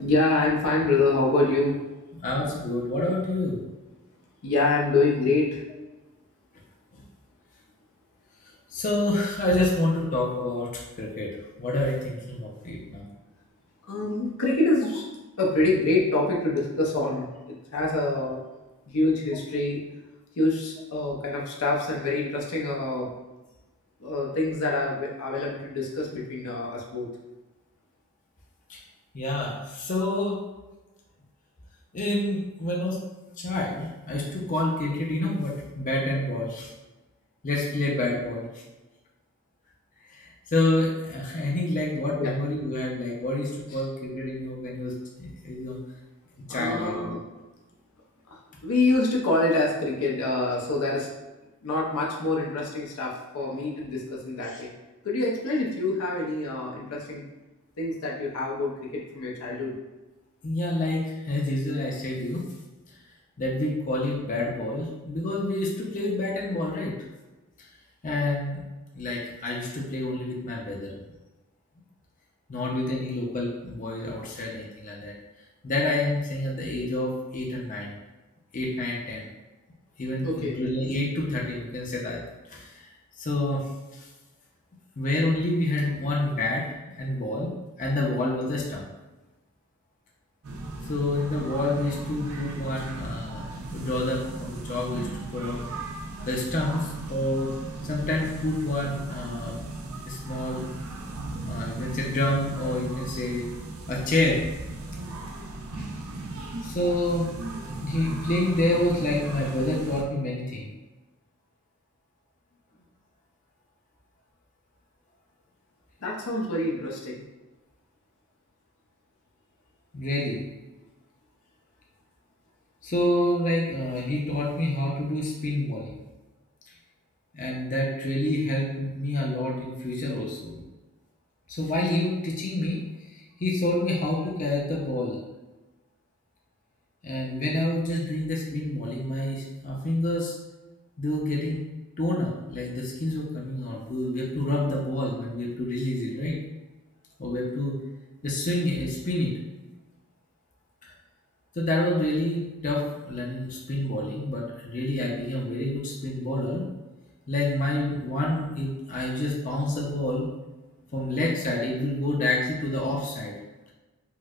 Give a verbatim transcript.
Yeah, I'm fine, brother. How about you? I'm also good. What about you? Yeah, I'm doing great. So, I just want to talk about cricket. What are you thinking of it now? Um, cricket is a pretty great topic to discuss on. It has a huge history, huge uh, kind of stuffs, and very interesting uh, uh, things that are av- available to discuss between uh, us both. Yeah, so in when I was child, I used to call cricket, you know what, bat and ball. Let's play bat ball. So, any like what Yeah. memory you have, like what used to call cricket in your when you was you know, child like that? Um, we used to call it as cricket, uh, so there is not much more interesting stuff for me to discuss in that way. Could you explain if you have any uh, interesting things that you have about cricket from your childhood? Yeah, like as usual, I said you that we call it bat ball because we used to play with bat and ball, right? And like I used to play only with my brother, not with any local boy outside, anything like that. That I am saying at the age of eight and nine, eight, nine, ten, even Okay. including eight to thirteen, you can say that. So where only we had one bat and ball, and the ball was a stump. So in the wall we used to put one uh, to draw the from the chalk we used to put out the stumps or sometimes put one uh, small uh, you can say drum or you can say a chair. So he playing there was like my brother taught me many things. That sounds very interesting. Really. So like uh, he taught me how to do spin bowling and that really helped me a lot in future also. So while he was teaching me, he showed me how to catch the ball. And when I was just doing the spin bowling, my uh, fingers they were getting torn up, like the skins were coming out. We we have to rub the ball when we have to release it, right? Or we have to just swing it, spin it. So that was really tough learning spin bowling, but really I became a very good spin bowler. Like my one, if I just bounce the ball from leg side, it will go directly to the off side.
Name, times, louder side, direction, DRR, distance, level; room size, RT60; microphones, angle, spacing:
voice 1, 0.0-1.8 4.4-5.6 13.8-15.0 15.4-18.4 18.9-19.8 20.4-23.1 24.0-27.1 42.2-42.3 43.7-43.8 46.5-47.2 48.3-51.1 51.6-54.7 55.0-57.3 57.8-59.8 80.2-80.6 116.0-117.3, left 2 dB, 85° left, -2 dB, 0.6 m, -26 dB
voice 2, 2.2-3.6 8.7-11.3 11.6-13.1 28.7-28.8 29.1-30.4 31.9-33.0 33.4-36.7 37.4-38.4 40.2-44.9 45.2-45.8 46.5-47.1 54.5-54.6 60.4-62.4 63.4-66.9 68.0-68.6 68.9-70.9 72.5-75.1 75.6-77.9 78.5-79.3 80.0-82.2 82.5-82.8 83.2-83.7 85.0-86.6 87.0-88.8 90.9-95.6 96.2-97.5 97.8-99.6 100.1-100.7 101.4-103.4 103.9-104.4 106.6-107.3 107.8-110.7 119.9-120.4 122.8-125.9 127.3-130.6 131.5-132.8 133.4-135.2 137.0-140.4 141.0-141.6 142.0-146.4 147.2-147.7 148.2-149.3 151.6-156.7 157.3-160.3 160.9-163.3, left 1 dB, 35° left, -3 dB, 0.5 m, -28 dB
sound 1, 90.4-110.0, right 2 dB, 70° right, 0.5 m, -37 dB
4.4 x 2.1 x 2.4 m, 1.1 s
head